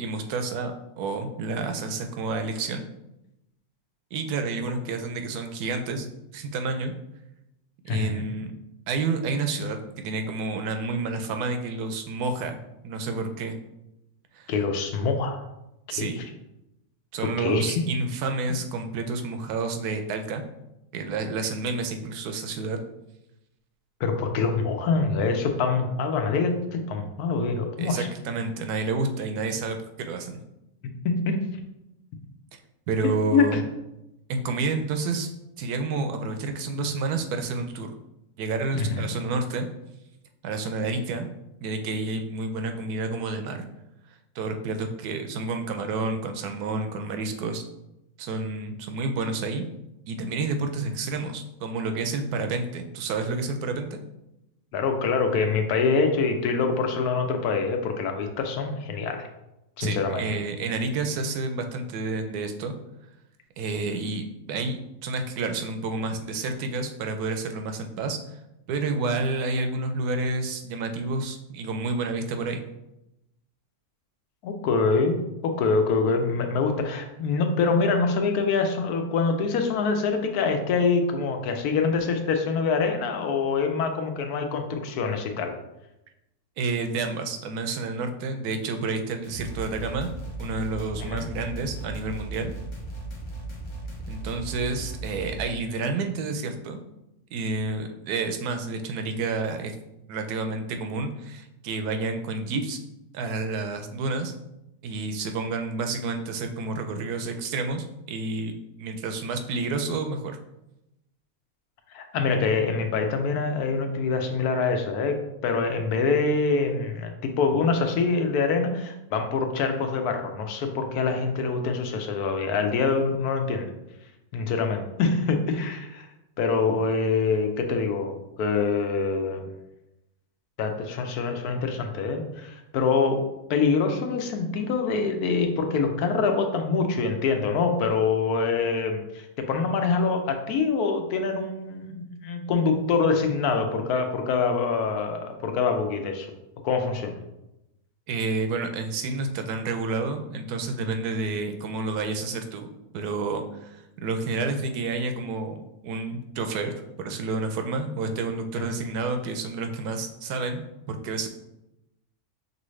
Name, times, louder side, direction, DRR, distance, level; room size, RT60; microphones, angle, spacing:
voice 1, 0.0-2.8 4.1-6.1 6.3-6.9 7.8-8.5 8.9-12.6 12.8-13.6 14.3-14.5 15.9-16.2 17.1-20.4 20.9-22.8 27.8-30.4 32.5-32.6 32.9-33.6 34.3-35.3 35.6-37.9 38.4-39.7 40.4-41.3 41.6-43.6 44.3-47.6 48.2-49.6 50.1-54.0 59.8-62.7 63.6-68.2 68.7-72.6 86.6-90.1 90.4-92.6 94.1-96.8 97.3-99.8 100.1-102.8 103.1-104.3 104.8-108.5 108.8-110.4 148.1-152.7 152.9-160.6 160.9-161.3, right 3 dB, 85° right, 6 dB, 1.1 m, -29 dB
voice 2, 7.9-8.3 14.5-15.4 15.9-16.2 17.4-17.7 24.0-28.1 31.0-31.4 33.3-33.6 38.7-39.0 54.7-59.3 59.8-60.3 74.4-75.2 75.4-85.6 91.1-91.3 111.9-115.2 115.4-123.7 124.3-126.1 126.4-129.5 130.6-133.2 133.5-146.3 146.6-147.2 158.6-158.7, left 4 dB, 85° left, 5 dB, 1.1 m, -25 dB
sound 1, 89.2-95.4, right 2 dB, 35° left, 0.4 m, -37 dB
5.3 x 2.6 x 3.1 m, 0.90 s
omnidirectional pair, 1.6 m